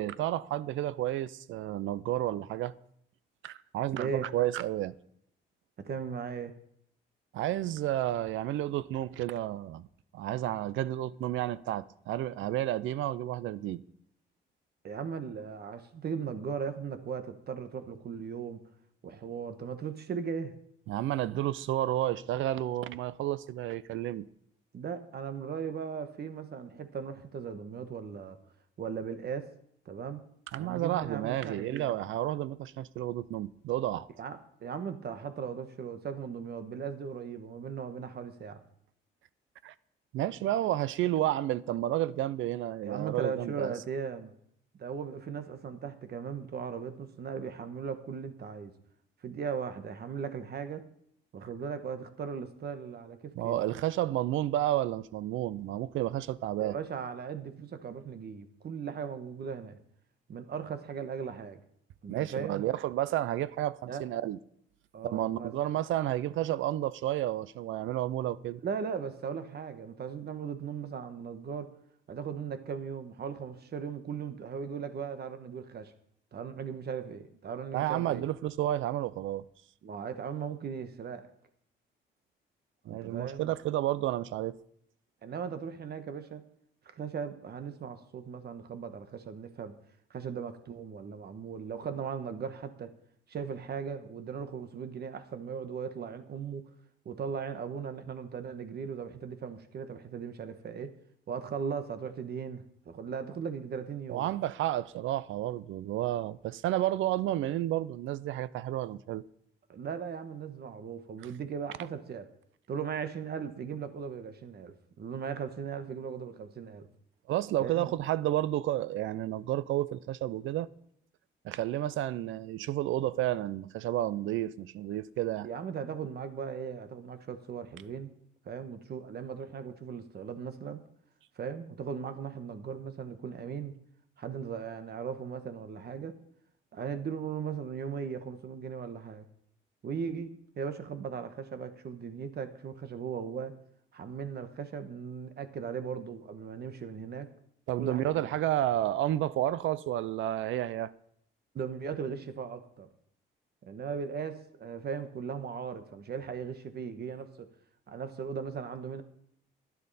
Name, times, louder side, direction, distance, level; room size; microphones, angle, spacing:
voice 1, 0.0-2.7 3.4-4.9 7.3-9.9 10.1-13.8 20.9-24.3 30.5-34.1 39.6-39.7 40.1-43.7 53.4-56.8 62.1-64.4 65.1-68.6 77.7-79.5 82.9-84.6 104.1-109.2 117.3-120.7 121.4-125.5 147.7-150.9, right 13 dB, 80° right, 0.5 m, -31 dB
voice 2, 3.9-4.3 5.8-6.5 14.8-18.6 19.0-20.5 24.7-28.4 28.8-29.5 29.8-30.2 30.6-31.9 34.2-38.6 42.8-44.3 44.8-48.7 49.2-50.8 51.3-53.6 56.6-59.8 60.3-61.6 62.0-62.6 63.9-64.0 64.9-65.5 68.6-71.7 72.1-75.9 76.3-78.2 79.8-81.3 82.8-83.5 85.2-86.4 86.8-89.7 90.1-92.9 93.3-96.6 97.0-100.9 101.3-104.3 109.7-112.3 112.7-116.9 117.6-117.9 125.4-128.1 128.4-130.8 131.4-133.7 134.2-136.1 136.7-139.3 139.8-143.5 143.9-147.3 147.8-148.3 151.5-152.9 153.6-157.5 157.9-159.0, right 6 dB, 55° right, 1.3 m, -38 dB
12.0 x 11.0 x 4.2 m
cardioid pair, 90°, 20 cm